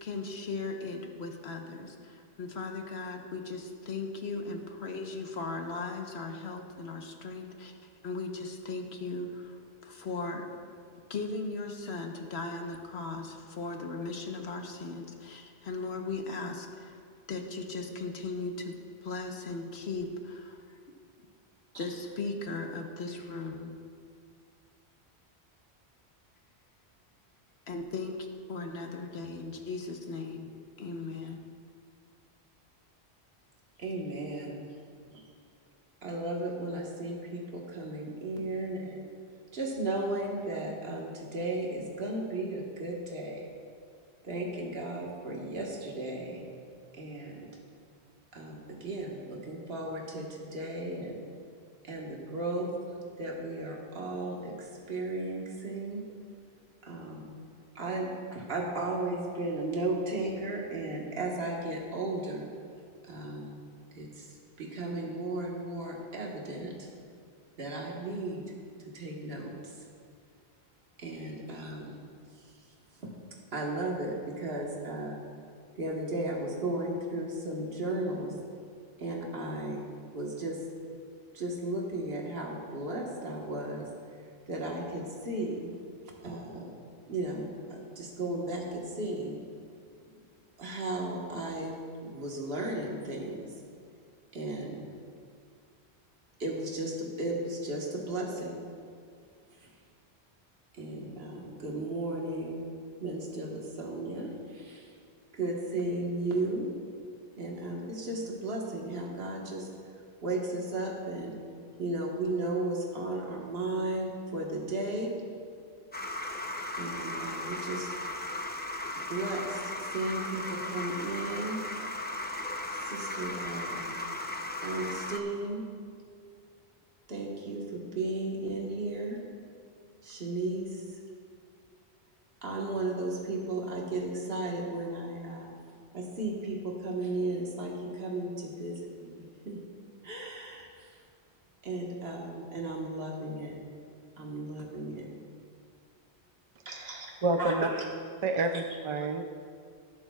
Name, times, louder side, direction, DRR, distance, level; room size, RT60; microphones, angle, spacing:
voice 1, 0.0-7.8 8.0-10.5 11.1-17.0 17.3-20.6 21.7-23.8 27.7-30.5 30.8-31.4, left 3 dB, 75° left, 3 dB, 1.3 m, -37 dB
voice 2, 33.8-34.6 36.0-39.1 39.5-43.5 44.2-46.4 46.9-47.5 48.3-51.2 51.8-52.7 53.2-56.0 56.8-57.3 57.7-62.5 63.0-63.6 63.9-66.7 67.6-68.4 68.9-69.8 71.0-72.0 72.4-72.6 73.0-73.1 73.5-75.2 75.7-78.3 79.0-79.8 80.1-80.6 81.3-83.9 84.5-85.7 86.2-86.7 87.1-89.3 90.6-93.5 94.3-94.9 96.4-98.6 99.6-99.7 100.7-102.6 103.0-104.9 105.3-106.7 107.4-109.7 110.2-111.4 111.8-115.1 116.8-117.9 119.1-119.6 119.9-121.6 122.7-124.0 124.6-125.6 127.1-129.2 130.0-131.0 132.4-135.6 135.9-139.6 140.0-141.0 141.6-143.5 144.2-145.1 146.6-147.1 147.4-147.8 148.4-148.5, right 2 dB, 65° right, -2 dB, 1.7 m, -35 dB
sound 1, 115.9-125.2, left 1 dB, 10° left, 0.6 m, -36 dB
voice 3, 147.2-147.7 148.2-149.2, right 2 dB, 50° right, 7 dB, 0.4 m, -28 dB
18.5 x 11.5 x 2.4 m, 2.3 s
omnidirectional pair, 1.1 m